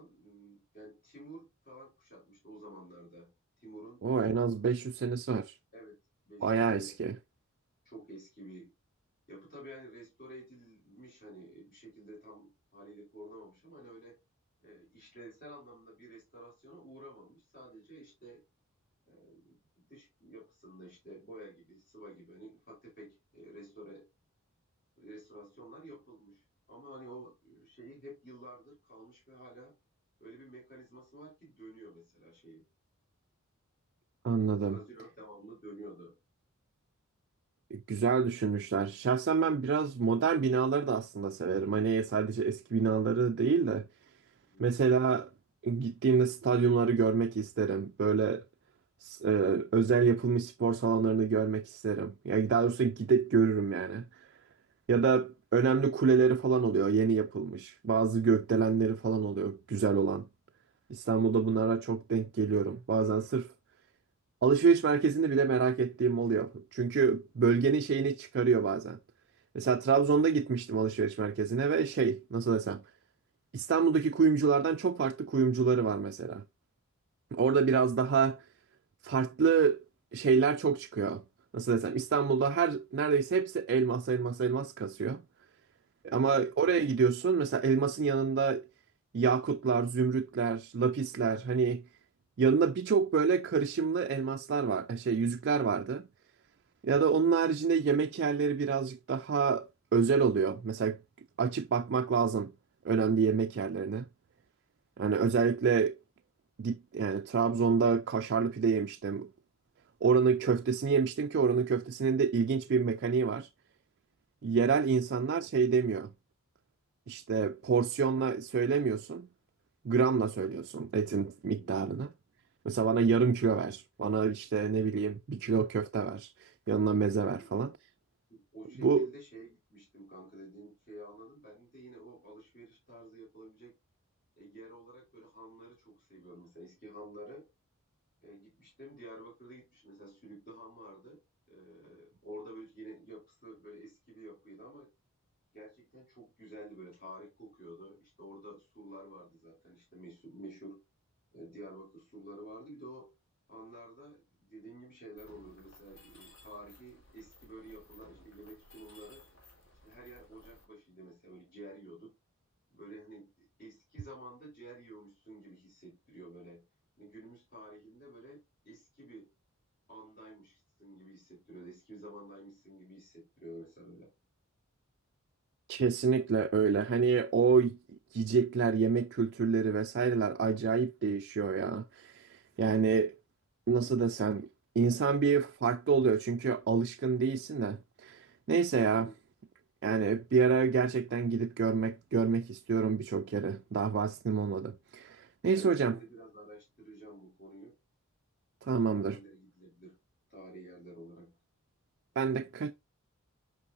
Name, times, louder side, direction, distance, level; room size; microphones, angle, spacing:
voice 1, 0.0-4.0 5.7-6.0 6.3-7.0 7.8-8.7 9.3-14.2 14.6-18.4 19.0-24.1 25.0-29.7 30.2-32.6 34.7-36.2 44.5-44.7 121.6-121.7 127.2-127.5 128.3-133.7 134.4-137.5 138.2-141.2 141.5-144.9 145.5-150.8 151.3-153.1 153.5-159.3 159.8-162.1 162.7-166.7 167.0-169.3 169.9-174.1 188.9-189.2 195.5-197.7 198.7-200.0 200.3-201.4, right 1 dB, 40° left, 4.2 m, -51 dB
voice 2, 4.0-5.5 6.4-7.1 34.2-34.8 37.7-43.9 44.6-45.3 45.6-48.4 49.0-54.0 54.9-60.3 60.9-63.5 64.4-69.0 69.5-72.8 73.5-76.4 77.3-78.4 79.0-79.8 80.1-81.2 81.5-85.2 86.1-88.6 89.1-91.8 92.4-96.1 96.8-99.7 99.9-101.0 101.4-102.5 102.8-104.1 105.0-105.9 106.6-109.3 110.0-113.5 114.4-116.1 117.1-119.3 119.8-122.1 122.6-127.7 128.8-129.1 175.7-177.8 178.1-183.1 183.7-184.5 184.8-189.1 189.8-195.9 198.6-199.2 202.2-202.7, right 5 dB, 50° right, 0.4 m, -27 dB
Mechanisms, 155.2-160.6, left 2 dB, 60° left, 3.5 m, -58 dB
8.4 x 5.4 x 2.6 m
head